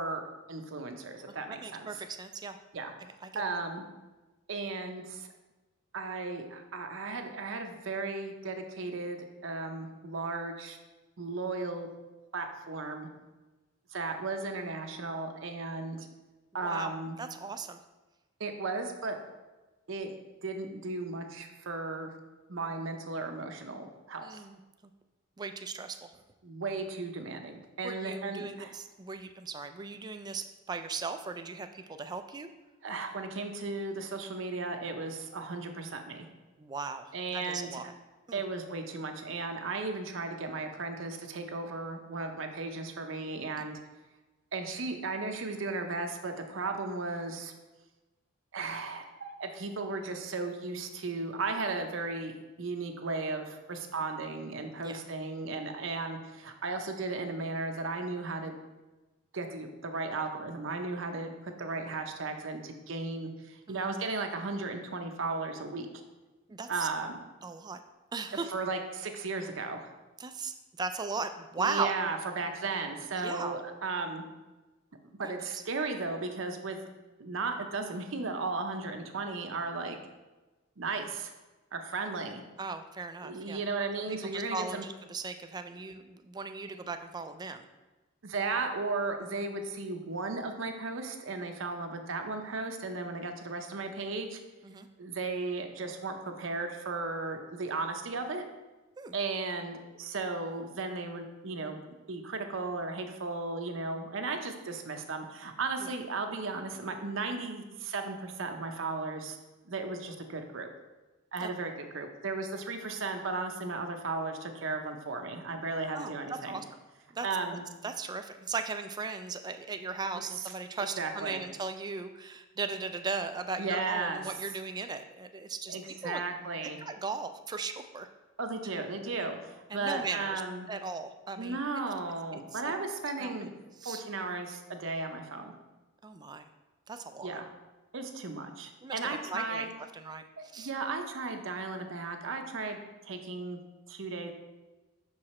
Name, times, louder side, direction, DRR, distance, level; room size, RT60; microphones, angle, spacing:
voice 1, 0.0-1.9 2.7-2.9 3.3-3.8 4.5-5.3 5.9-10.8 11.2-11.9 12.3-13.1 13.9-16.1 16.5-17.2 18.4-19.2 19.9-20.1 20.4-22.1 22.5-24.4 26.4-28.7 32.8-36.3 37.1-37.8 38.3-43.8 44.5-47.5 48.5-52.3 52.6-58.5 59.3-65.9 66.7-67.2 68.5-69.9 71.6-74.2 75.0-76.8 77.2-80.0 80.8-81.3 81.7-82.4 83.2-84.8 88.2-94.4 95.0-98.4 99.1-101.8 102.1-109.4 109.7-110.7 111.3-116.6 117.2-117.6 120.8-121.4 123.6-124.2 125.7-126.8 128.4-130.7 131.4-133.5 133.8-135.5 137.2-137.5 137.9-139.7 140.4-142.8 143.0-143.6 143.9-144.3, right 3 dB, 70° right, 5 dB, 0.7 m, -35 dB
voice 2, 1.3-2.6 3.2-3.4 16.6-17.8 24.2-24.6 25.4-26.1 27.8-32.5 36.6-37.9 38.3-38.4 54.8-55.0 63.7-64.0 66.5-66.9 67.4-67.8 68.1-68.5 70.2-71.9 73.1-73.5 75.5-75.6 82.6-83.6 84.0-87.7 94.6-94.9 99.0-99.1 105.8-105.9 111.4-111.5 115.9-116.6 117.1-117.3 117.8-125.8 126.0-126.2 126.9-128.1 129.7-130.4 130.7-131.6 132.3-132.6 133.2-133.4 133.8-134.0 136.0-136.5 136.9-137.4 138.8-140.2 140.5-140.7, right 4 dB, 20° right, 8 dB, 0.3 m, -38 dB
6.0 x 4.8 x 4.2 m, 1.2 s
head